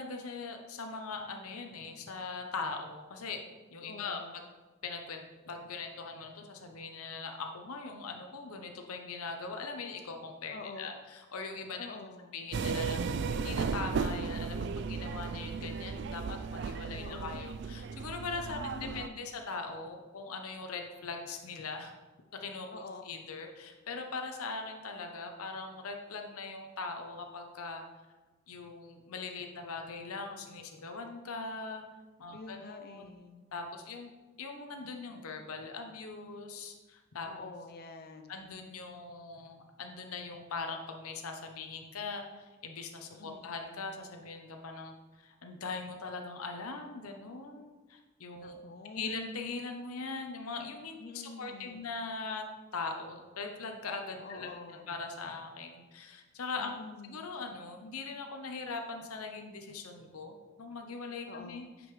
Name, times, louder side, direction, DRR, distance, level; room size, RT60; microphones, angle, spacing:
voice 1, 0.0-3.4 3.7-4.4 4.8-12.0 12.3-21.9 22.4-27.8 28.5-31.8 32.2-33.1 33.5-34.1 34.4-37.3 38.3-48.6 48.9-52.5 52.7-56.8 57.1-61.7, left 4 dB, 85° left, 4 dB, 0.8 m, -41 dB
voice 2, 3.9-4.5 10.5-11.0 11.8-12.4 16.9-17.5 18.5-19.2 22.7-23.0 23.4-23.5 32.3-33.5 37.3-38.4 43.1-43.5 48.4-49.2 51.0-51.9 54.2-54.9 56.6-57.3 61.3-61.7, left 3 dB, 45° left, 7 dB, 0.4 m, -47 dB
sound 1, 12.5-19.1, right 5 dB, 55° right, 0.3 m, -35 dB
9.4 x 5.1 x 3.2 m, 1.2 s
head